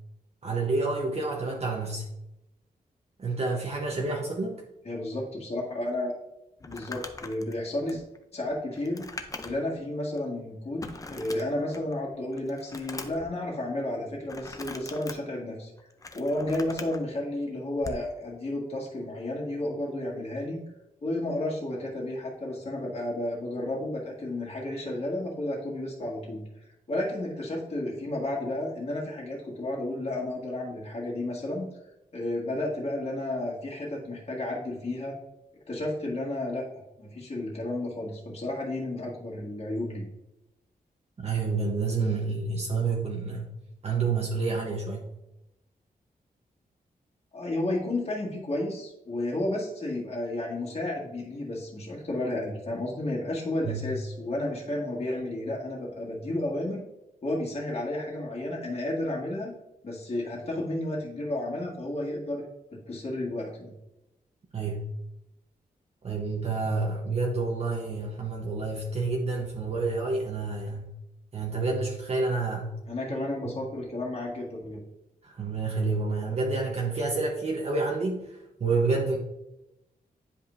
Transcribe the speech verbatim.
على الاي اي وكده واعتمدت على نفسي. انت في حاجه شبيهه حصلت لك؟ هي بالظبط بصراحة أنا بالظبط بيحصل لي ساعات كتير اللي أنا فيه مثلا كود، آه، أنا مثلا أقعد أقول لنفسي لا أنا أعرف أعمله على فكرة، بس بس أنا مش هتعب نفسي، وأقوم جاي مثلا مخلي اللي هو أديله التاسك المعينة دي هو برضه يعملها لي، وما أقراش هو كتب إيه حتى، بس أنا ببقى ب- بجربه بتأكد إن الحاجة دي شغالة باخدها كوبي بيست على طول. ولكن اكتشفت فيما بعد بقى إن أنا في حاجات كنت بقعد أقول لا أنا أقدر أعمل الحاجة دي مثلا، آه، بدأت بقى اللي أنا في حتت محتاج أعدل فيها، اكتشفت اللي أنا لأ مفيش الكلام ده خالص. فبصراحة دي من أكبر العيوب لي. ايوه بجد لازم اللي يستخدم يكون عنده مسؤوليه عاليه شويه. آه، هو يكون فاهم فيه كويس، وهو بس يبقى يعني مساعد بي- ليه بس مش أكتر ولا أقل، فاهم قصدي؟ ما يبقاش هو الأساس وأنا مش فاهم هو بيعمل إيه، لأ أنا ببقى بديله أوامر، هو بيسهل عليا حاجة معينة أنا قادر أعملها، بس هتاخد مني وقت كبير لو عملها، فهو يقدر يختصر لي الوقت ده. ايوه. طيب انت بجد والله يا محمد والله فتني جدا في موضوع الاي اي. انا يعني انت بجد مش متخيل انا. أنا كمان انبسطت بالكلام معاك جدا بجد. ربنا يخليك والله، يعني بجد يعني كان في اسئله كتير قوي عندي وبجد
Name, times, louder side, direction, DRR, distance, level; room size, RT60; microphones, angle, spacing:
voice 1, 0.4-2.0 3.2-4.6 41.2-43.5 43.8-45.1 53.6-53.8 64.5-64.9 66.0-70.9 71.3-72.7 73.1-73.2 75.2-79.2, right 3 dB, 45° right, -1 dB, 1.0 m, -29 dB
voice 2, 4.8-6.1 6.6-8.0 8.3-9.1 9.4-15.7 16.1-20.6 21.0-26.4 26.9-31.7 32.1-35.2 35.7-36.6 37.0-40.1 47.3-56.8 57.2-59.5 59.8-62.4 62.9-63.7 72.9-74.8, left 1 dB, 40° left, -4 dB, 1.9 m, -32 dB
Crumpling crinkling, 6.6-9.8 10.2-10.3 10.8-11.9 12.3-13.3 14.3-15.2 15.8-17.0 17.8-18.1, left 3 dB, 20° left, 0.6 m, -41 dB
9.9 x 5.2 x 2.6 m, 0.90 s
wide cardioid pair, 130°, 15 cm